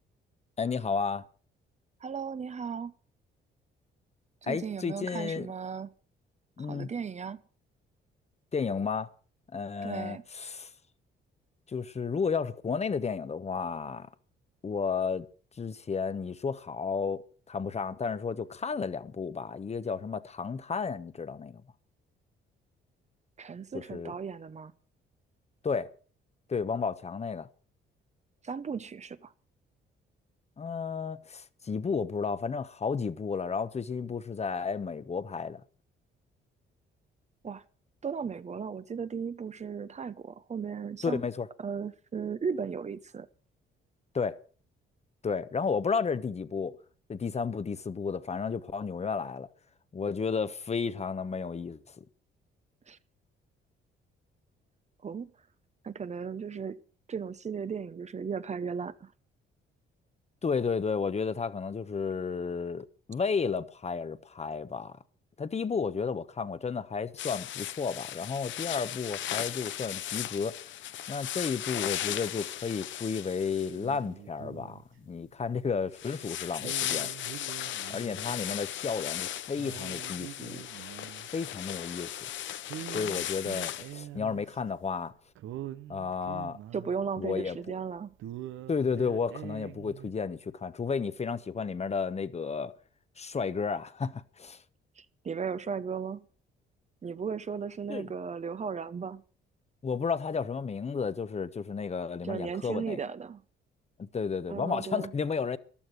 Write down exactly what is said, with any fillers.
哎，你好啊！Hello，你好，最哎，近有最没有看什近么好的嗯，电影啊？电影吗？呃，对，就是如果要是国内的电影的话，我之前你说好谈不上，但是说就看了两部吧，一个叫什么《唐探》，你知道那个吗？陈思诚导就是演的吗？对对，王宝强那个。三部曲是吧？嗯、几部我不知道，反正好几部了。然后最新一部是在美国拍的。哇，都到美国了。我记得第一部是泰国，后面对，香，没错儿，呃，是日本有一次。对。对，然后我不知道这是第几部，这第三部、第四部的，反正就跑到纽约来了。我觉得非常的没有意思。哦，那可能就是这种系列电影就是越拍越烂了。对对对，我觉得他可能就是为了拍而拍吧。他第一部我觉得我看过，真的还算不错吧。然后第二部还就算及格，那这一部我觉得就可以归为烂片儿吧。你看这个纯属是浪费时间，而且它里面的笑点就非常的低俗，非常没有意思。所以我觉得你要是没看的话，啊、就不用浪费这时我也不，间了。对对对，我可能也不会推荐你去看，除非你非常喜欢里面的那个帅哥啊。里面有帅哥吗？你不会说的是那个刘昊然吧？我不知道他叫什么名字，就是就是那个里面演就是年轻一柯文那个。点的。对对对，王宝强肯嗯对，定没有人。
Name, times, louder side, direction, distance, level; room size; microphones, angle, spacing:
voice 1, 0.6-1.2 4.5-5.5 6.6-6.9 8.5-9.1 9.5-10.7 11.7-14.1 14.6-15.3 15.6-21.6 23.7-24.1 25.6-25.9 26.5-27.5 30.6-35.6 41.0-41.5 44.1-44.4 45.2-46.8 47.1-49.5 49.9-52.0 60.4-64.9 65.4-70.6 71.1-77.1 77.9-80.6 81.3-82.1 82.9-85.1 85.9-86.6 87.2-87.6 88.7-92.7 93.2-94.6 97.9-98.1 99.8-103.0 104.0-105.6, left 5 dB, 35° left, 1.0 m, -32 dB
voice 2, 2.0-2.9 4.4-5.9 6.6-7.4 9.8-10.2 23.4-24.7 28.4-29.3 37.4-37.6 38.0-41.2 41.6-43.3 52.9-53.0 55.0-55.3 55.8-56.8 57.1-59.1 86.7-88.1 95.0-96.3 97.0-99.2 102.2-103.4 104.5-105.1, right 6 dB, 35° right, 0.9 m, -36 dB
sound 1, 67.2-74.0 76.0-84.0, left 12 dB, 70° left, 0.8 m, -37 dB
sound 2, 73.8-75.3 75.8-75.9 76.5-78.3 78.6-78.7 79.2-79.3 79.5-82.4 82.7-84.8 85.0-85.1 85.3-87.8 88.1-90.1, right 12 dB, 85° right, 1.0 m, -44 dB
14.5 x 12.0 x 6.4 m
cardioid pair, 90°, 20 cm